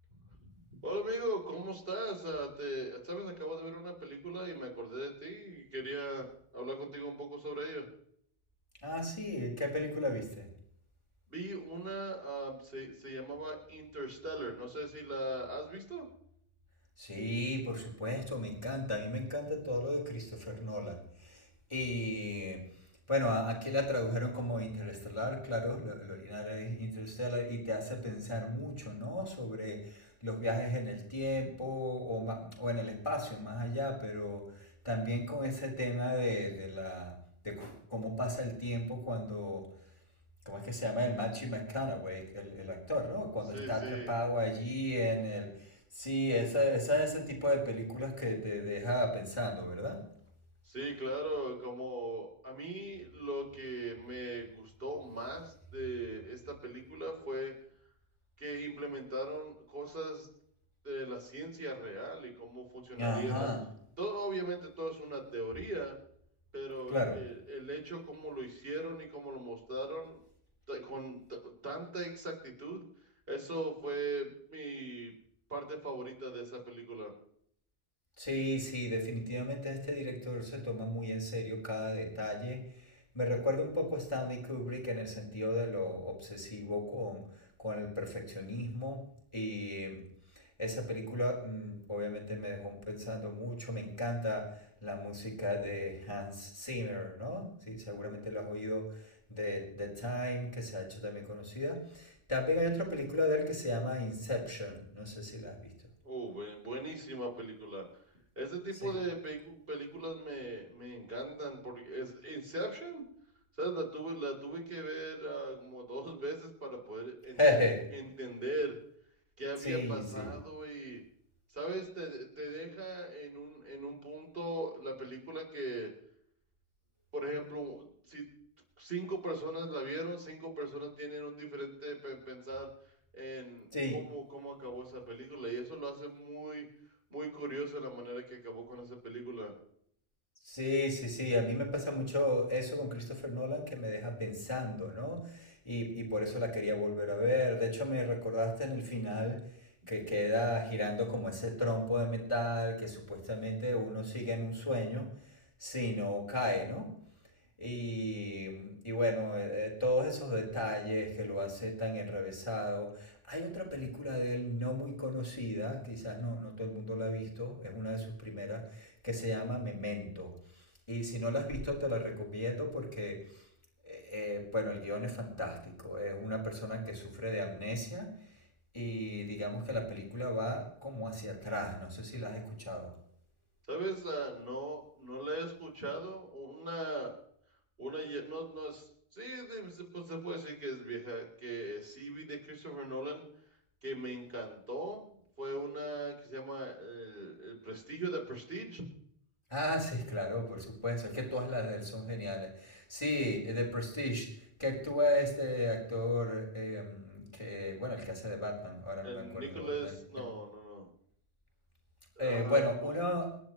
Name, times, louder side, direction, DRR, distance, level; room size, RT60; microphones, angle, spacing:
voice 1, 0.8-6.3 6.5-7.9 11.3-16.1 43.5-44.1 50.6-57.5 58.4-60.3 60.8-63.5 64.0-66.0 66.5-70.2 70.7-72.8 73.3-75.1 75.5-77.1 106.0-107.9 108.4-113.0 113.6-117.4 117.9-118.8 119.4-121.0 121.5-125.9 127.1-128.3 128.8-136.7 137.1-139.5 183.7-187.1 187.8-193.2 193.8-198.9 209.0-210.9 212.2-212.9, right 1 dB, 60° right, 1 dB, 4.0 m, -40 dB
voice 2, 8.8-10.5 17.0-22.7 23.1-37.2 37.4-39.7 40.4-50.0 63.0-63.6 66.9-67.2 78.2-89.0 89.3-90.0 90.3-105.7 108.8-109.0 117.4-117.9 119.6-120.3 133.7-134.0 140.4-149.6 149.9-156.9 157.6-173.5 173.8-178.1 178.7-182.9 199.5-209.9 212.2-213.4, left 1 dB, 25° left, 0 dB, 4.6 m, -35 dB
28.5 x 12.5 x 3.2 m, 0.66 s
omnidirectional pair, 1.1 m